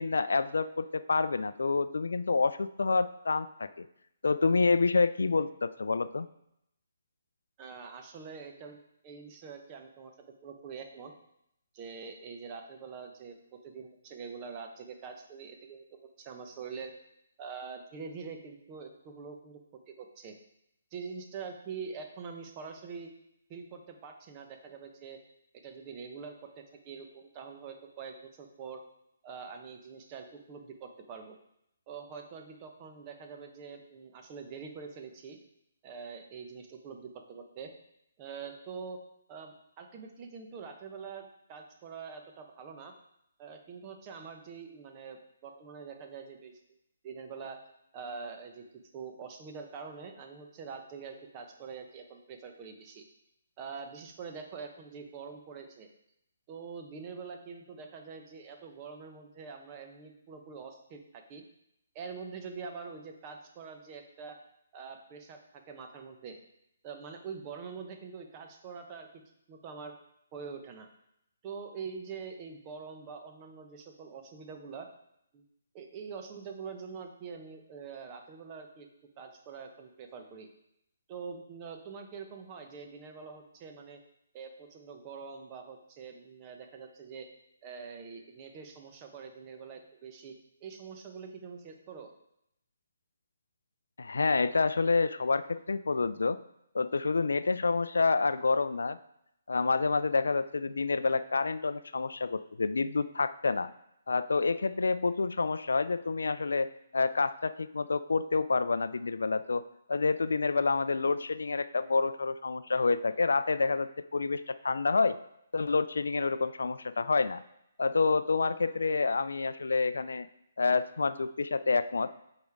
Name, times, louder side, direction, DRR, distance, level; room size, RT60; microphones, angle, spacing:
voice 1, 0.0-3.9 4.2-6.3 94.0-96.4 96.7-99.0 99.5-103.7 104.1-109.6 109.9-115.2 115.5-117.4 117.8-120.3 120.6-122.1, left 4 dB, 75° left, 14 dB, 0.3 m, -28 dB
voice 2, 7.6-8.8 9.0-10.1 10.4-11.1 11.7-15.8 16.2-16.9 17.4-19.6 19.9-20.3 20.9-23.1 23.5-25.2 25.6-28.8 29.2-31.4 31.9-35.4 35.8-37.7 38.2-39.0 39.3-42.9 43.4-46.5 47.0-47.6 47.9-48.6 48.9-53.0 53.6-55.9 56.5-61.4 61.9-64.4 64.7-66.4 66.8-69.1 69.5-69.9 70.3-70.9 71.4-74.9 75.3-75.4 75.7-78.9 79.2-80.5 81.1-84.0 84.3-87.3 87.6-90.3 90.6-92.1, right 5 dB, 30° right, 5 dB, 1.0 m, -44 dB
7.9 x 5.0 x 3.5 m, 0.78 s
figure-of-eight pair, 140°, 0 cm